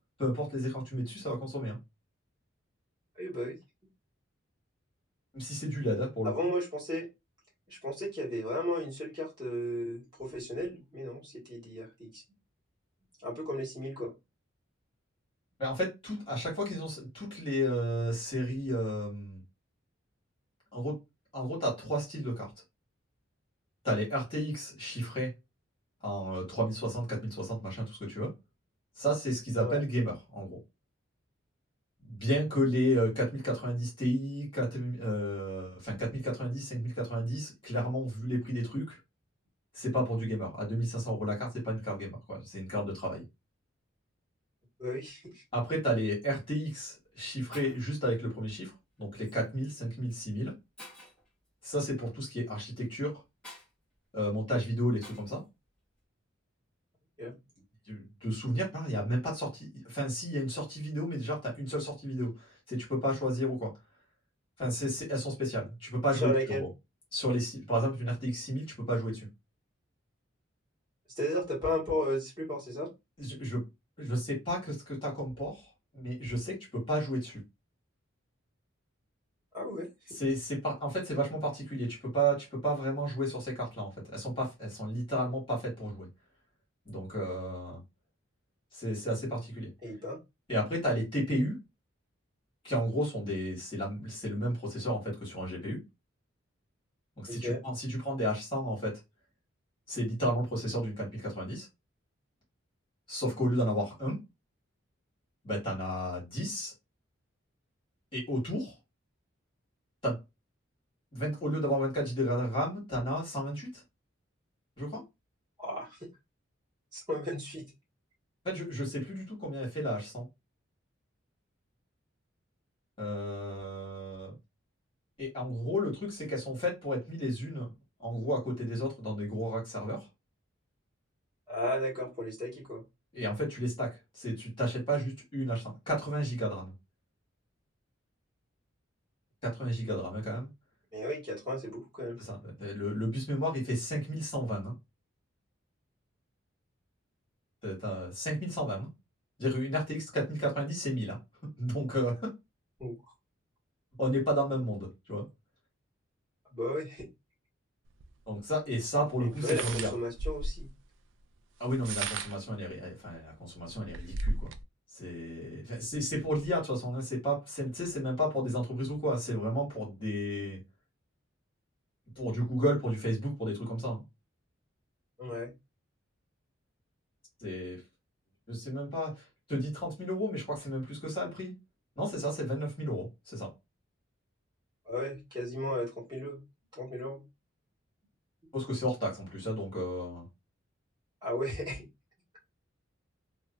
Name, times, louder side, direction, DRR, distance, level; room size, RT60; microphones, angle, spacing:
voice 1, 0.2-1.8 5.3-6.3 15.6-19.4 20.7-20.9 21.3-22.5 23.8-25.3 26.0-28.3 29.0-30.6 32.0-39.0 39.7-43.2 45.5-48.7 49.0-50.5 51.6-53.2 54.1-55.4 57.9-63.7 64.6-66.7 67.1-69.3 73.2-73.6 74.0-75.7 75.9-77.4 80.1-86.1 86.9-87.8 88.7-89.7 90.5-91.6 92.6-95.8 97.2-98.9 99.9-101.7 103.1-104.2 105.4-106.7 108.1-108.7 110.0-110.2 111.1-113.8 114.8-115.0 118.4-120.3 123.0-124.4 125.2-127.7 128.0-130.0 133.1-133.9 134.1-136.7 139.4-140.5 142.2-144.7 147.6-148.9 149.4-151.2 151.6-152.3 154.0-155.2 158.3-159.9 161.6-164.5 164.9-170.6 172.2-174.0 177.4-177.8 178.5-179.2 179.5-181.5 182.0-183.5 188.5-190.2, equal, 25° left, -4 dB, 1.7 m, -32 dB
voice 2, 3.2-3.6 6.2-7.1 7.7-12.2 13.2-14.1 29.6-29.8 44.8-45.3 57.2-57.3 66.1-66.6 71.2-72.9 79.5-79.9 89.8-90.2 97.3-97.6 115.6-115.9 116.9-117.6 131.5-132.8 139.9-140.0 140.9-142.2 152.8-152.9 156.5-157.1 159.2-159.6 159.9-160.7 175.2-175.5 184.9-186.4 186.7-187.2 191.2-191.8, left 1 dB, 25° right, -5 dB, 1.6 m, -34 dB
Shatter, 46.5-46.6 47.2-47.3 47.5-48.0 49.3-49.5 50.1-50.2 50.8-51.3 53.4-53.7 55.0-55.4, left 1 dB, 5° left, 1.3 m, -50 dB
sound 1, 158.0-158.1 159.3-160.7 161.6-162.5 163.1-163.2 163.5-164.6, right 3 dB, 65° right, 0.4 m, -34 dB
3.0 x 2.4 x 2.5 m, 0.22 s
head